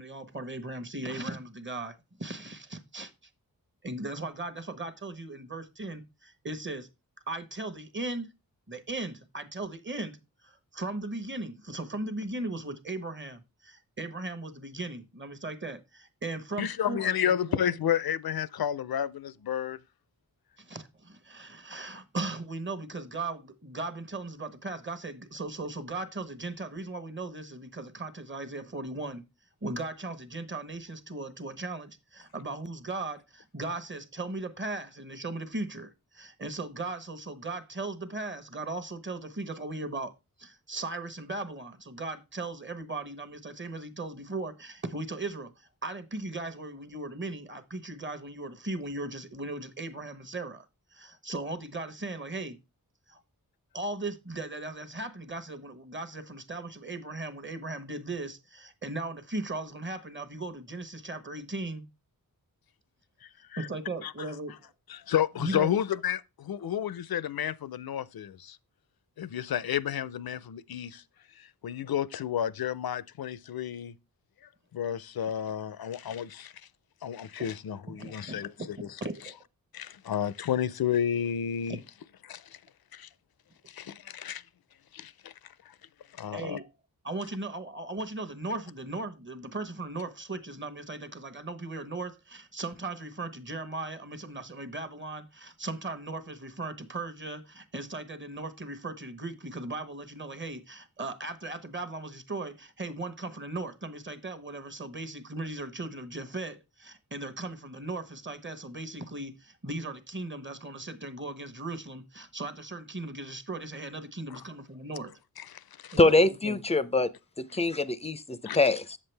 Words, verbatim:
They all part of Abraham's seed. Abraham's the guy. And that's why God, that's what God told you in verse ten. It says, I tell the end, the end, I tell the end from the beginning. So from the beginning was with Abraham. Abraham was the beginning. Let me like that. And from Can you show me any other place where Abraham's called a ravenous bird? We know because God God been telling us about the past. God said so so so God tells the Gentile. The reason why we know this is because of context of Isaiah forty-one. When God challenged the Gentile nations to a to a challenge about who's God, God says, tell me the past and then show me the future. And so God so so God tells the past. God also tells the future. That's why we hear about Cyrus and Babylon. So God tells everybody, you know, I mean, it's the same as he told us before when he told Israel, I didn't pick you guys when you were the many. I picked you guys when you were the few, when you were just when it was just Abraham and Sarah. So only God is saying, like, hey, all this that, that that's happening. God said when God said from the establishment of Abraham, when Abraham did this, and now in the future all this is going to happen. Now, if you go to Genesis chapter eighteen, it's like that. Whatever. So, so who's the man? Who who would you say the man from the north is? If you're saying Abraham's the man from the east, when you go to uh, Jeremiah twenty-three, verse, uh, I, I want, I, I'm curious to know who you want to say, say this. Uh, twenty-three. Uh, hey, I want you to know. I, I want you to know the north. The north. The, the person from the north switches. Not me. It's like that because like I know people here north. Sometimes referring to Jeremiah. I mean, some not I mean Babylon. Sometimes north is referring to Persia. And it's like that. Then north can refer to the Greek because the Bible lets you know like, hey, uh, after after Babylon was destroyed, hey, one come from the north. I mean, it's like that. Whatever. So basically, these are the children of Japhet, and they're coming from the north. It's like that. So basically, these are the kingdom that's going to sit there and go against Jerusalem. So after a certain kingdom gets destroyed, they say, hey, another kingdom is coming from the north. So they future, but the king of the east is the past.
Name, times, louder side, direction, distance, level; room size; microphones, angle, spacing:
voice 1, 0.0-3.1 3.8-6.9 7.3-8.3 8.7-17.8 20.6-29.2 29.6-40.1 40.4-50.7 50.9-52.6 53.1-53.2 53.7-61.9 63.6-64.6 65.4-65.7 77.4-77.5 77.9-79.4 81.7-81.8 86.3-86.7 87.0-115.2 115.9-116.6, right 2 dB, 30° right, 1.1 m, -37 dB
voice 2, 16.6-19.8 63.2-63.7 64.0-64.1 64.9-68.6 69.2-71.0 71.4-73.9 74.7-76.5 77.0-78.8 79.7-81.8 82.2-82.5 82.9-83.1 83.7-84.4 84.9-85.3 85.7-85.8 86.2-86.6 114.3-114.4 115.4-116.0 118.4-118.6, left 9 dB, 75° left, 0.6 m, -31 dB
voice 3, 116.0-117.1 117.4-119.0, left 2 dB, 15° left, 0.5 m, -24 dB
8.4 x 7.4 x 3.3 m
wide cardioid pair, 100°, 37 cm